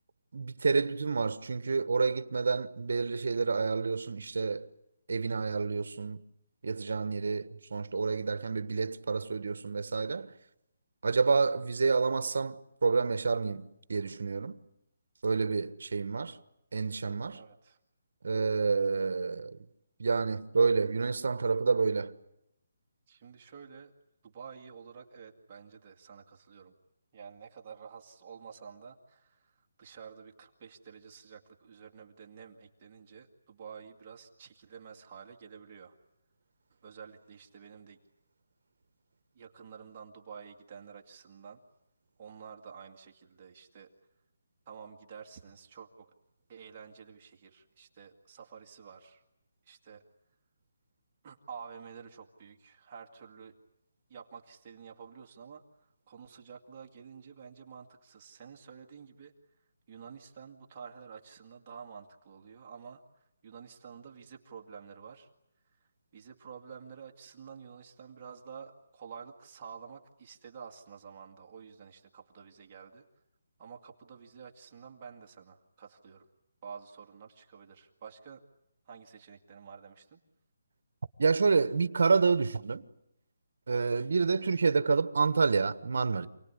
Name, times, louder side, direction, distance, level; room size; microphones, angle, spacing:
voice 1, 0.3-4.7 5.1-6.2 6.6-10.3 11.0-14.6 15.2-16.4 16.7-17.4 18.2-19.6 20.0-22.1 81.2-82.8 83.7-86.3, right 4 dB, 65° right, 1.4 m, -28 dB
voice 2, 17.3-17.8 23.1-23.9 24.2-26.7 27.1-35.9 36.8-38.0 39.3-41.6 42.2-43.9 44.7-46.1 46.5-49.2 49.6-50.0 51.2-53.5 54.1-55.6 56.1-59.3 59.9-65.3 65.7-73.1 73.6-76.3 76.6-78.4 78.9-80.2, right 6 dB, 25° right, 2.2 m, -49 dB
28.5 x 20.0 x 9.8 m
hypercardioid pair, 170°, 0 cm